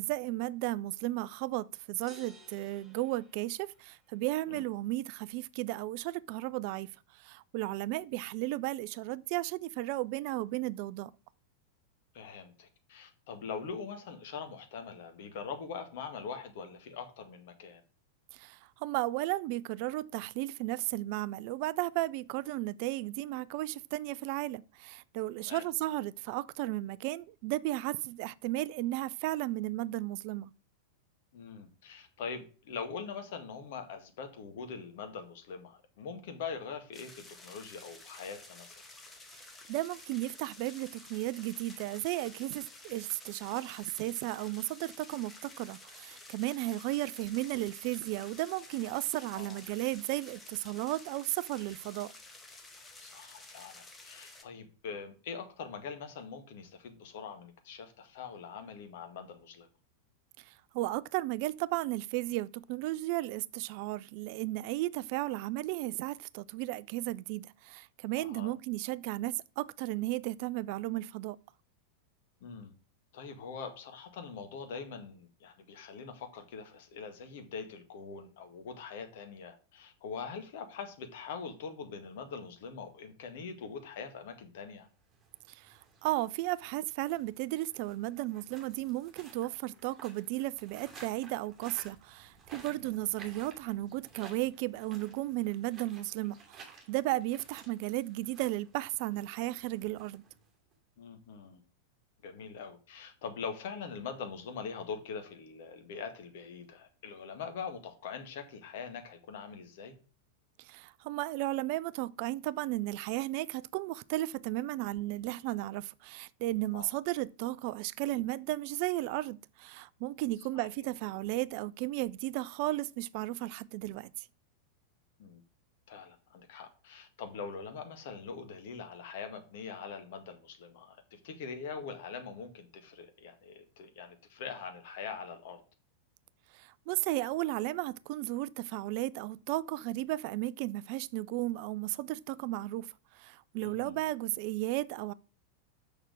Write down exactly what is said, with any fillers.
زق مادة مظلمة خبط في ذرة جوه الكاشف، فبيعمل وميض خفيف كده أو إشارة كهرباء ضعيفة. والعلماء بيحللوا بقى الإشارات دي عشان يفرقوا بينها وبين الضوضاء. فهمتِك. طب لو لقوا مثلًا إشارة محتملة، بيجربوا بقى في معمل واحد والّا في أكتر من مكان؟ هما أولا بيكرروا التحليل في نفس المعمل، وبعدها بقى بيقارنوا النتائج دي مع كواشف تانية في العالم. لو الإشارة تمام. ظهرت في أكتر من مكان ده بيعزز احتمال إنها فعلا من المادة المظلمة. إمم. طيب لو قُلنا مثلًا إن هم أثبتوا وجود المادة المظلمة، ممكن بقى يغيّر في إيه في التكنولوجيا أو في حياتنا مثلًا؟ ده ممكن يفتح باب لتقنيات جديدة زي أجهزة استشعار حساسة أو مصادر طاقة مبتكرة. كمان هيغير فهمنا للفيزياء، وده ممكن يأثر على آه. مجالات زي الاتصالات أو السفر للفضاء. صح فعلًا. طيب آه، إيه أكتر مجال مثلًا ممكن يستفيد بسرعة من اكتشاف تفاعل عملي مع المادة المظلمة؟ هو أكتر مجال طبعا للفيزياء وتكنولوجيا الاستشعار، لأن أي تفاعل عملي هيساعد في تطوير أجهزة جديدة. كمان ده أها. ممكن يشجع ناس أكتر إن هي تهتم بعلوم الفضاء. إمم. طيب هو بصراحةً الموضوع دايمًا يعني بيخلّيني أفكّر كده في أسئلة زي بداية الكون أو وجود حياة تانية. هو هل في أبحاث بتحاول تربط بين المادة المظلمة وإمكانية وجود حياة في أماكن تانية؟ اه، في أبحاث فعلا بتدرس لو المادة المظلمة دي ممكن توفر طاقة بديلة في بيئات بعيدة أو قاسية. في برضه نظريات عن وجود كواكب أو نجوم من المادة المظلمة، وده بقى بيفتح مجالات جديدة للبحث عن الحياة خارج الأرض. اهم. جميل أوي. طب لو فعلًا المادة المظلمة ليها دور كده في ال البيئات البعيدة، العلماء بقى متوقعين شكل الحياة هناك هيكون عامل إزاي؟ هما العلماء متوقعين طبعا إن الحياة هناك هتكون مختلفة تماما عن اللي احنا نعرفه، لأن آه. مصادر الطاقة وأشكال المادة مش زي الأرض. ممكن يكون بقى في صحيح. تفاعلات أو كيمياء جديدة خالص مش معروفة لحد دلوقتي. إمم. فعلًا عندِك حق. طب لو العلماء مثلًا لقوا دليل على حياة مبنية على المادة المظلمة، تفتكري إيه أول علامة ممكن تفرق يعني ت يعني تفرقها عن الحياة على الأرض؟ بص، هي أول علامة هتكون ظهور تفاعلات أو طاقة غريبة في أماكن مفيهاش نجوم أو مصادر طاقة معروفة. ولو لقوا اهم. بقى جزئيات أو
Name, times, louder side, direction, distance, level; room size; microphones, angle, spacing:
voice 1, 0.0-11.1 18.3-30.5 39.7-52.1 60.4-71.4 85.5-100.2 110.6-124.3 136.5-145.1, right 17 dB, 45° right, 0.3 m, -34 dB
sound 1, 2.1-4.1, equal, 5° right, 3.5 m, -57 dB
voice 2, 12.1-17.8 25.5-25.6 31.3-38.7 49.3-49.6 53.0-59.7 68.2-68.5 72.4-72.7 73.1-84.9 92.7-92.9 101.0-101.6 102.2-110.0 116.7-116.9 120.5-120.7 125.2-125.4 125.9-135.6 143.6-144.0, left 5 dB, 55° left, 1.8 m, -43 dB
sound 2, 36.9-54.4, left 2 dB, 10° left, 1.8 m, -52 dB
sound 3, 85.0-100.7, right 5 dB, 20° right, 2.8 m, -55 dB
6.4 x 6.0 x 6.5 m
figure-of-eight pair, 90°, 0 cm